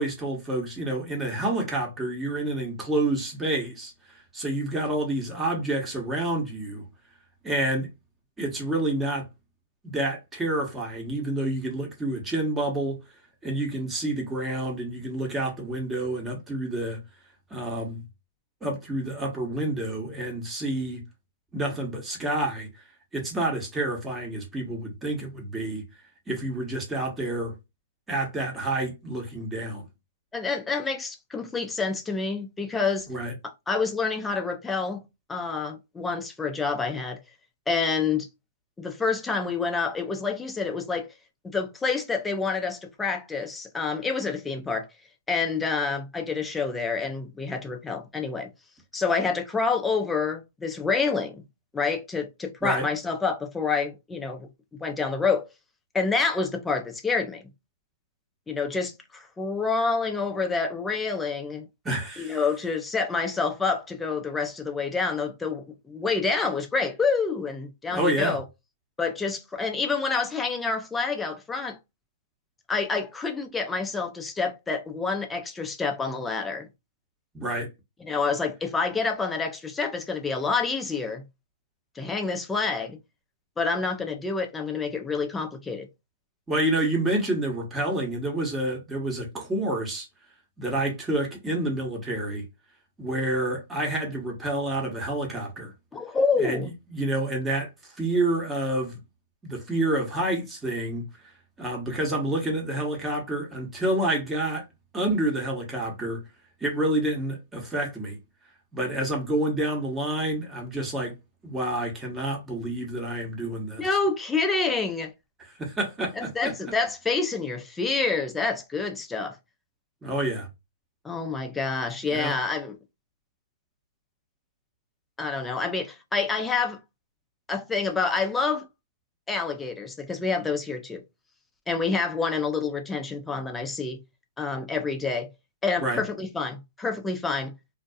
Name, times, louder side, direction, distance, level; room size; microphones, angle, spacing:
voice 1, 0.0-3.9 4.3-6.9 7.4-7.9 8.4-9.3 9.8-13.0 13.4-17.0 17.5-18.0 18.6-21.0 21.5-22.7 23.1-25.8 26.3-27.5 28.1-29.8 33.1-33.3 52.6-52.9 61.8-62.4 67.9-68.4 77.3-77.7 86.5-90.1 90.6-92.4 93.0-95.7 96.4-96.6 96.9-97.7 98.0-99.0 99.4-101.1 101.6-104.7 104.9-106.2 106.6-108.2 108.7-111.1 111.4-114.0 115.6-116.5 120.0-120.5 122.1-122.3 135.8-136.0, right 1 dB, 10° right, 0.9 m, -28 dB
voice 2, 30.3-33.1 33.4-35.0 35.3-37.2 37.7-38.3 38.8-41.1 41.4-44.9 45.3-48.5 48.9-51.4 51.7-55.5 55.9-57.5 58.5-61.6 62.2-68.4 69.0-71.8 72.7-76.7 78.0-81.2 82.0-83.0 83.6-85.9 95.9-96.7 113.8-115.1 116.2-119.4 121.0-122.8 125.2-126.8 127.5-128.6 129.3-131.0 131.7-134.0 134.4-135.3 135.6-137.5, left 4 dB, 10° left, 0.4 m, -28 dB
2.6 x 2.2 x 2.2 m
hypercardioid pair, 140°, 0 cm